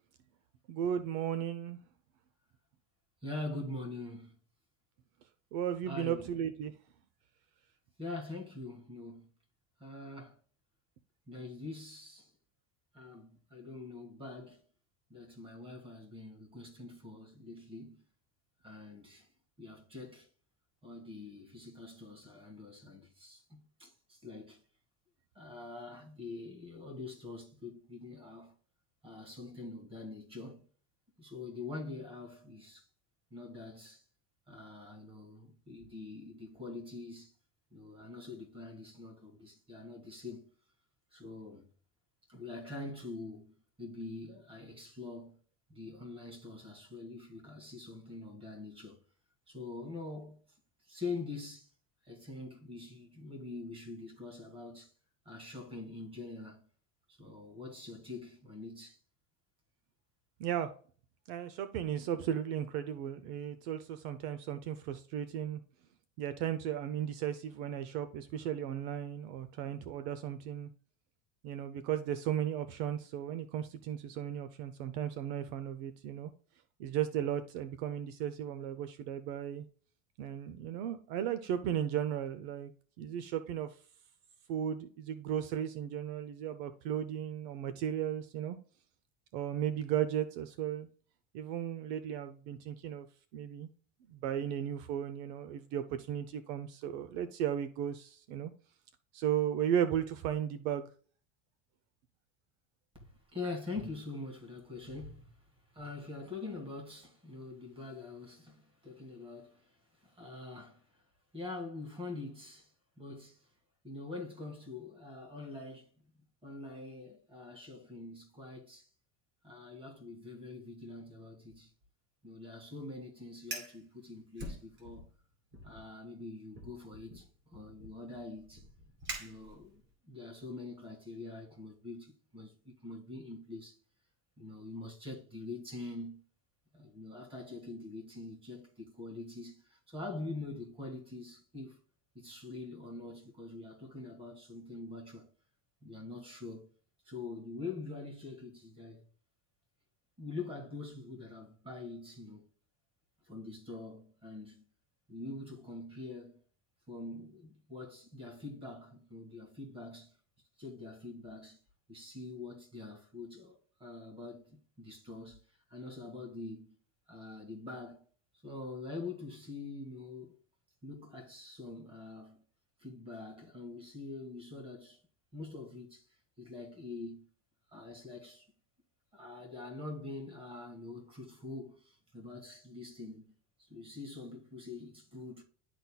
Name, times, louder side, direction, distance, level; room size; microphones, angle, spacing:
voice 1, 0.7-1.8 5.5-6.7 60.4-60.7 61.3-65.6 66.2-70.7 71.4-76.3 76.8-79.7 80.2-82.7 83.0-83.7 84.5-88.6 89.3-90.9 91.3-93.1 93.3-93.7 94.1-98.5 99.1-100.9, right 10 dB, 70° right, 0.6 m, -35 dB
voice 2, 3.2-4.3 5.9-6.4 8.0-9.3 9.8-10.4 11.3-12.3 12.9-14.6 15.1-18.0 18.6-19.3 19.6-20.3 20.8-24.6 25.4-28.5 29.0-30.7 31.2-32.9 33.3-34.0 34.5-37.3 37.7-40.5 41.1-41.7 42.3-45.4 45.7-49.0 49.5-50.4 50.8-51.7 52.0-54.9 55.3-56.7 57.1-59.0 103.0-105.4 105.7-111.0 111.3-113.5 113.8-115.9 116.4-118.9 119.4-121.7 122.2-125.1 125.6-128.7 129.2-133.8 134.4-136.2 136.7-141.8 142.1-145.3 145.8-146.7 147.0-149.0 150.2-152.5 153.2-154.6 155.1-156.4 156.9-160.1 160.6-161.6 161.9-166.8 167.1-168.0 168.4-170.4 170.8-172.4 172.8-175.0 175.3-176.1 176.4-177.3 177.7-178.5 179.1-183.2 183.6-185.4, left 3 dB, 15° right, 1.9 m, -45 dB
Fire, 123.4-123.8 124.4-125.2 125.5-125.9 126.5-129.9, right 1 dB, 35° right, 2.4 m, -45 dB
12.0 x 4.1 x 2.2 m
cardioid pair, 160°, 33 cm